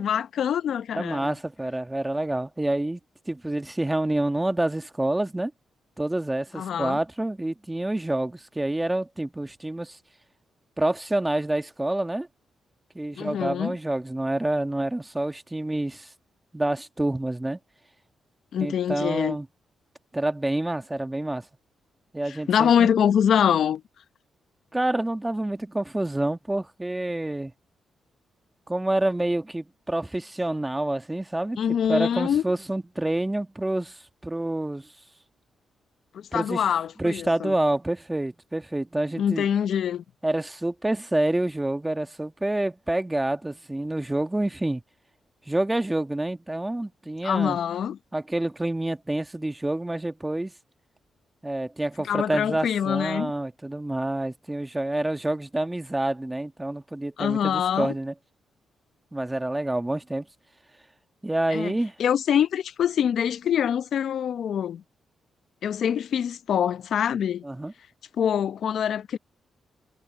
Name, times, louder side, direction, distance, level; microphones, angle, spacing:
voice 1, 0.0-1.3 6.5-7.0 13.2-13.8 18.5-19.4 22.3-23.8 31.6-32.4 36.1-37.5 39.2-40.0 47.2-48.0 52.0-53.3 57.2-57.9 61.5-64.8 65.6-67.5 68.1-69.2, left 8 dB, 70° left, 0.8 m, -24 dB
voice 2, 1.0-3.0 3.3-5.5 6.0-10.0 10.8-12.3 12.9-16.1 16.5-17.6 18.6-19.5 20.1-21.5 22.1-22.9 24.7-27.5 28.7-34.9 36.3-36.6 37.0-39.5 40.2-44.8 45.5-47.6 48.1-50.5 51.4-58.1 59.1-60.3 61.2-61.9 67.4-67.7, right 1 dB, 15° right, 1.5 m, -28 dB
supercardioid pair, 55°, 0 cm